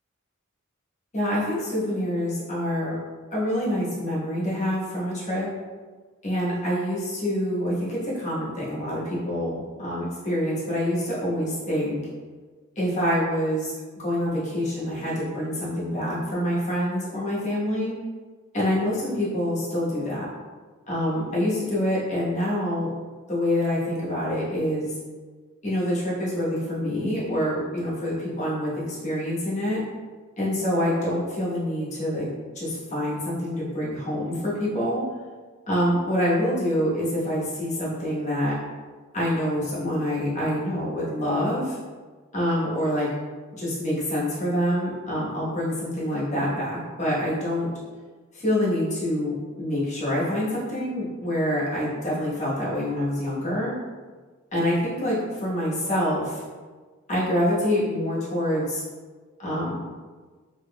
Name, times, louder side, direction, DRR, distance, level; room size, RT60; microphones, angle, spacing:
voice 1, 1.1-3.0 3.3-5.5 6.2-12.0 12.8-13.7 14.0-17.9 18.5-20.2 20.9-22.9 23.3-24.9 25.6-29.8 30.4-32.3 32.5-35.0 35.7-38.5 39.1-41.8 42.3-43.1 43.5-47.7 48.3-53.7 54.5-56.4 57.1-58.8 59.4-59.8, equal, 35° left, -7 dB, 1.1 m, -26 dB
3.6 x 3.0 x 2.2 m, 1.4 s
head